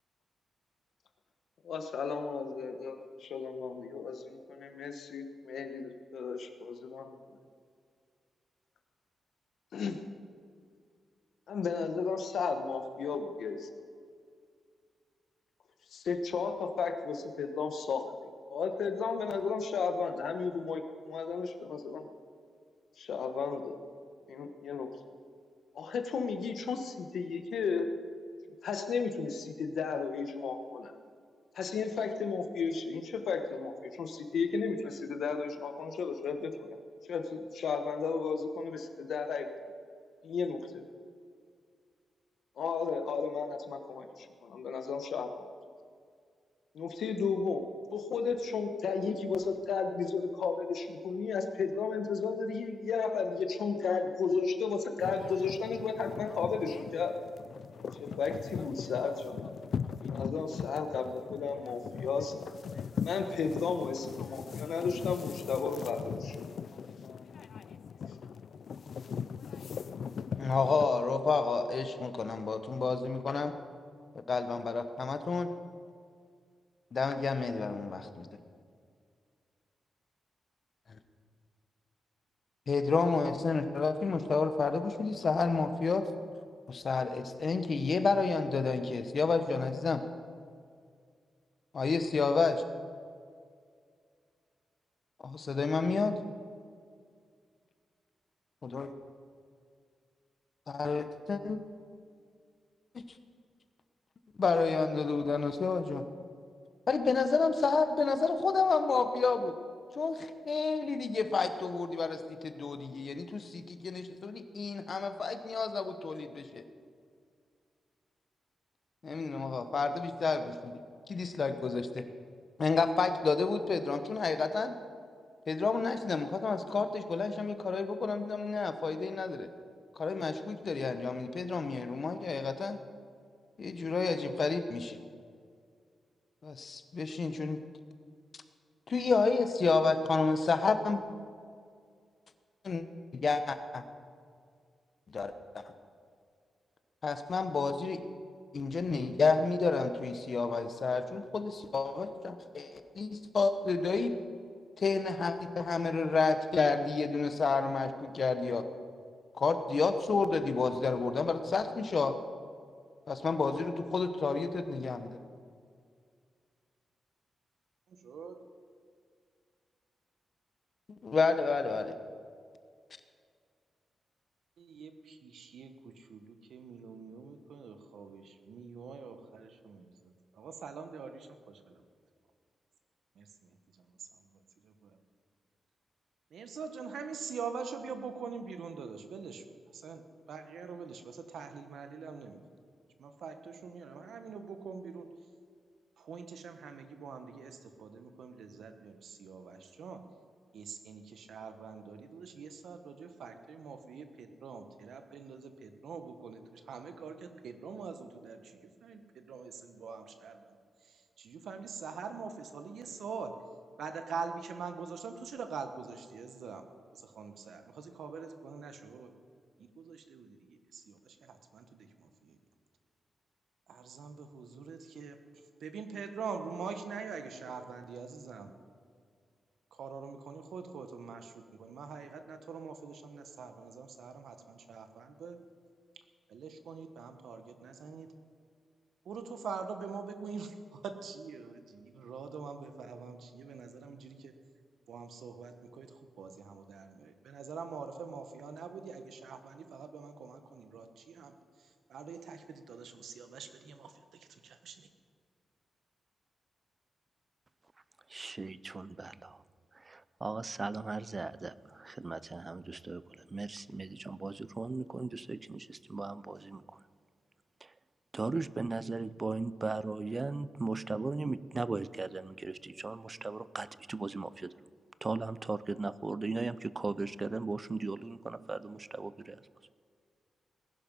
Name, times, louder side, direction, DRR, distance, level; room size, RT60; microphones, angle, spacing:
voice 1, 1.6-7.1 9.7-10.0 11.5-13.7 15.9-18.1 18.5-22.1 23.0-23.8 24.3-24.9 25.7-27.9 28.6-30.9 31.5-36.5 37.1-39.6 40.2-40.6 42.6-45.4 46.7-57.2 58.0-59.4 60.1-62.3 63.0-66.4, left 5 dB, 80° left, 7 dB, 1.2 m, -34 dB
sound 1, 55.0-70.9, left 7 dB, 65° left, 0.4 m, -40 dB
voice 2, 70.4-73.5 74.1-75.5 76.9-78.3 82.7-86.0 86.7-90.0 91.7-92.6 95.2-96.2 98.7-98.9 100.7-101.6 104.4-106.0 106.9-109.5 110.0-116.6 119.0-120.8 121.1-122.0 122.6-124.7 125.5-129.5 130.0-132.8 133.6-135.0 136.4-137.6 138.9-141.0 142.6-142.8 143.2-143.8 145.1-145.6 147.0-148.0 148.5-154.1 154.8-158.6 159.3-162.1 163.1-165.2 170.9-171.9, left 4 dB, 45° left, 9 dB, 1.1 m, -30 dB
voice 3, 167.9-168.4 174.6-181.8 183.1-184.3 184.6-185.0 186.3-189.5 189.7-192.4 193.0-195.2 196.0-200.1 200.5-213.5 213.8-219.1 219.6-222.4 223.7-225.2 225.6-228.5 229.7-235.4 236.0-238.1 239.0-244.3 244.9-254.9, right 5 dB, 85° right, 8 dB, 1.3 m, -44 dB
voice 4, 258.1-259.4 259.7-266.8 267.6-267.7 268.1-274.5 275.0-279.4, right 3 dB, 30° right, 17 dB, 0.4 m, -37 dB
19.5 x 11.0 x 5.5 m, 2.1 s
wide cardioid pair, 125°, 0 cm